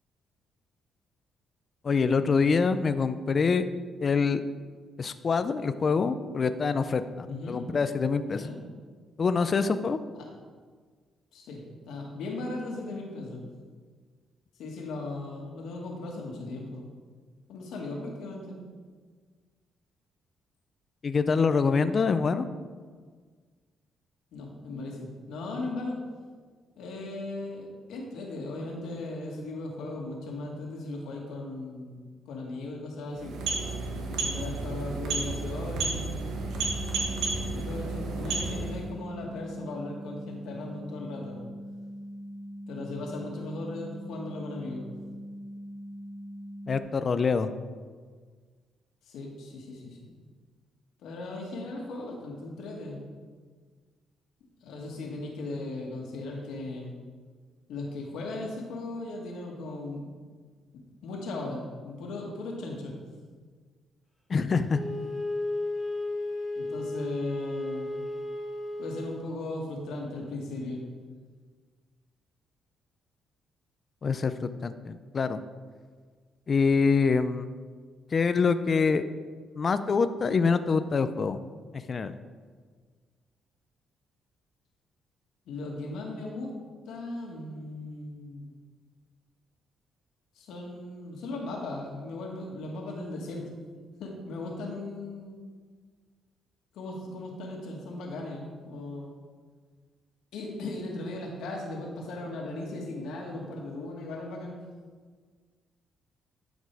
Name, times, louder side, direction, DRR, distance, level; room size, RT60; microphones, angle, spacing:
voice 1, 1.8-3.7 4.0-4.4 5.0-8.4 9.2-10.0 21.0-22.5 46.7-47.5 64.3-64.8 74.0-74.3 74.6-75.4 76.5-77.5 78.1-79.0 79.6-81.4 81.7-82.1, left 5 dB, 40° left, 11 dB, 0.5 m, -25 dB
voice 2, 7.3-7.6 8.3-8.6 10.2-10.3 11.3-13.4 14.6-16.9 17.5-18.6 24.3-26.0 26.8-33.4 34.0-36.3 37.5-41.4 42.7-44.8 49.1-50.1 51.0-53.0 54.6-56.9 57.7-60.1 61.0-62.9 66.6-68.0 68.8-70.8 85.5-86.5 86.9-88.5 90.4-93.4 94.0-95.4 96.7-99.2 100.3-104.6, left 2 dB, 85° left, -1 dB, 2.1 m, -37 dB
Interac Machine, 33.1-38.9, right 3 dB, 85° right, 1.5 m, -32 dB
sound 1, 36.3-46.8, equal, 30° right, 1.5 m, -42 dB
Wind instrument woodwind instrument, 64.7-69.2, left 2 dB, 5° right, 2.1 m, -33 dB
11.5 x 5.3 x 4.9 m, 1.6 s
cardioid pair, 90°, 0 cm